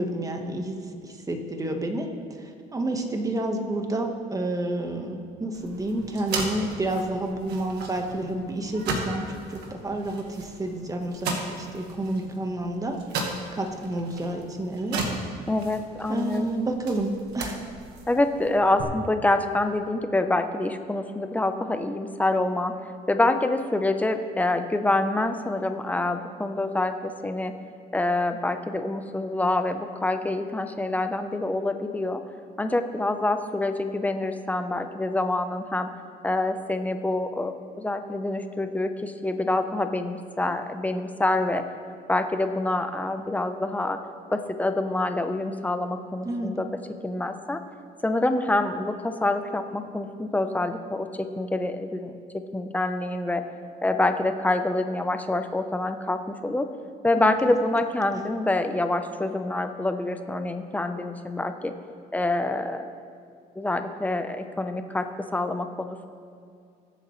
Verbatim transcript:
Yani iyi his hissettiriyor beni. Ama işte biraz burada, eee, nasıl diyeyim, kendimi biraz daha bulmam, belki de hani bir işe girsem çok çok daha rahat hissedeceğim. Özellikle işte ekonomik anlamda katkım olacağı için eve. Evet, anlıyorum. Eee, bakalım. Evet, eee, aslında gerçekten dediğin gibi belki de iş konusunda biraz daha iyimser olman ve belki de sürece eee, güvenmen sanırım eee, bu konuda özellikle seni eee, belki de umutsuzluğa ve bu kaygıya iten şeylerden biri olabiliyor. Ancak biraz daha sürece güvenirsen belki de zamanın hem eee, seni bu eee, özellikle dönüştürdüğü kişiyi biraz daha benimser, benimser ve belki de buna eee, biraz daha basit adımlarla uyum sağlamak Evet. konusunda da çekinmezsen sanırım hem bu tasarruf yapmak konusunda özellikle o çekingelerin, çekingenliğin ve eee, belki de kaygıların yavaş yavaş ortadan kalkmış olur ve belki de buna kendin de yavaş çözümler bulabilirsin. Örneğin kendin için belki eee, özellikle ekonomik katkı sağlamak konusunda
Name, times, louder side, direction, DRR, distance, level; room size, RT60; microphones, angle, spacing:
voice 1, 0.0-2.1 2.4-13.0 13.5-15.0 16.1-17.6 46.2-46.6 57.1-57.3, right 1 dB, 20° right, 4 dB, 1.4 m, -30 dB
sound 1, 5.5-18.8, right 3 dB, 80° right, 1.6 m, -36 dB
voice 2, 15.5-16.6 18.1-22.7 23.1-27.5 27.9-32.2 32.6-35.9 36.2-41.7 42.1-44.0 44.3-46.7 47.0-47.6 48.0-53.4 53.8-56.7 57.0-61.7 62.1-62.9 63.6-66.1, left 2 dB, 10° left, 7 dB, 0.8 m, -26 dB
20.5 x 7.9 x 3.2 m, 2.3 s
cardioid pair, 110°, 17 cm